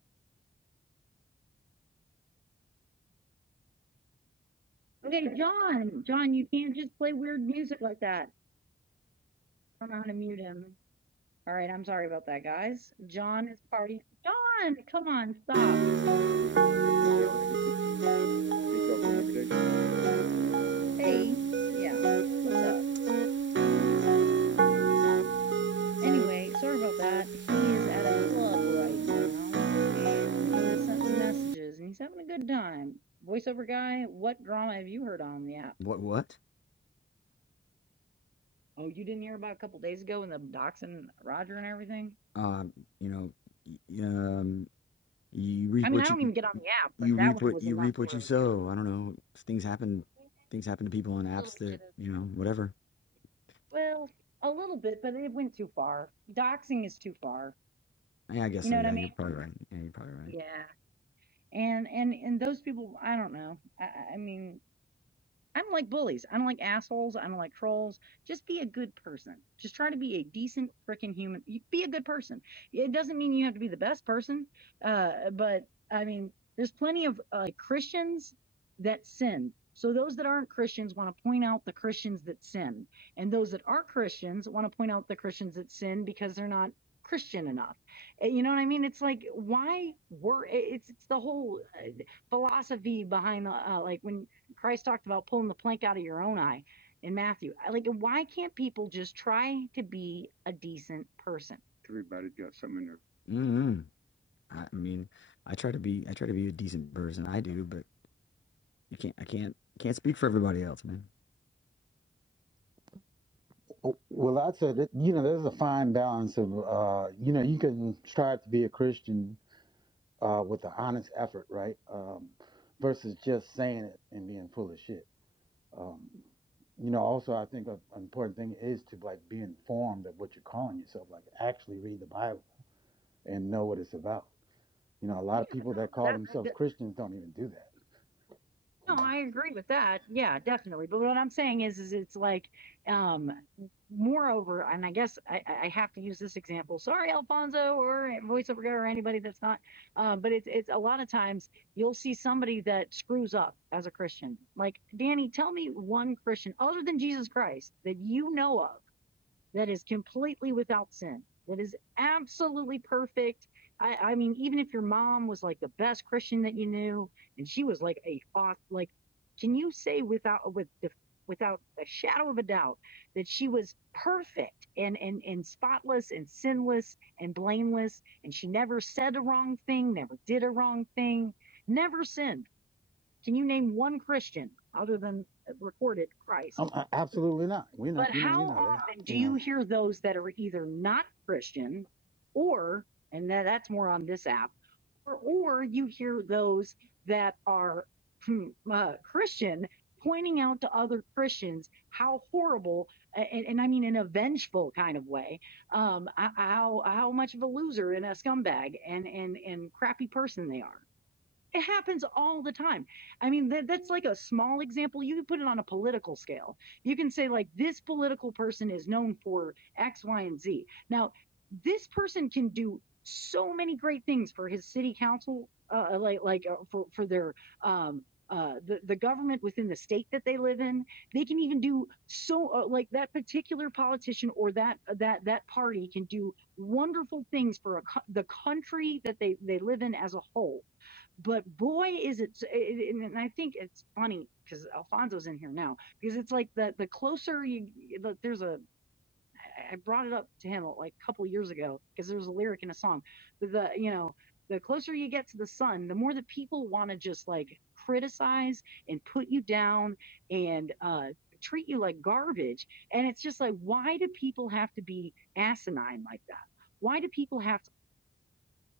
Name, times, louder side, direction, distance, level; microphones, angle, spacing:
voice 1, 5.0-8.3 9.8-10.7 11.5-12.8 13.1-14.0 14.2-15.8 16.4-17.6 18.7-19.5 21.0-21.4 21.7-22.1 22.4-22.8 26.0-35.7 38.8-42.1 45.8-46.9 47.2-48.2 51.4-51.5 51.8-51.9 53.7-54.1 54.4-56.1 56.4-57.5 58.6-59.1 60.3-60.7 61.5-64.6 65.5-75.6 75.9-76.3 76.6-78.3 78.8-86.7 87.0-90.8 91.1-94.3 94.6-101.6 101.9-103.0 136.0-136.2 136.4-136.5 138.9-151.4 151.8-158.8 159.5-161.2 161.5-163.3 163.8-167.1 167.4-168.9 169.4-170.7 171.4-174.5 174.8-181.3 181.7-182.4 183.2-186.5 188.0-191.8 192.3-192.8 193.1-194.5 195.1-196.7 197.1-197.8 198.2-199.7 200.0-201.6 201.9-202.9 203.1-210.8 211.5-221.1 221.5-222.8 223.1-228.0 228.3-236.3 236.6-243.7 244.0-248.6 249.4-254.1 254.5-261.1 261.4-265.1 265.3-266.4 266.8-267.7, right 4 dB, 55° right, 1.4 m, -32 dB
sound 1, 15.5-31.6, right 6 dB, 80° right, 0.7 m, -28 dB
voice 2, 35.8-36.3 42.3-42.7 43.0-43.3 43.7-44.7 45.3-46.3 47.0-49.2 49.5-50.0 50.5-52.7 58.3-60.3 103.3-103.8 104.5-107.8 109.0-109.5 109.8-111.0, left 6 dB, 85° left, 0.8 m, -32 dB
voice 3, 113.8-119.6 120.2-125.0 125.7-126.1 126.8-132.4 133.3-134.2 135.0-137.7 138.9-139.1 186.6-188.8 189.1-189.4, right 2 dB, 25° right, 1.0 m, -33 dB
wide cardioid pair, 50°, 19 cm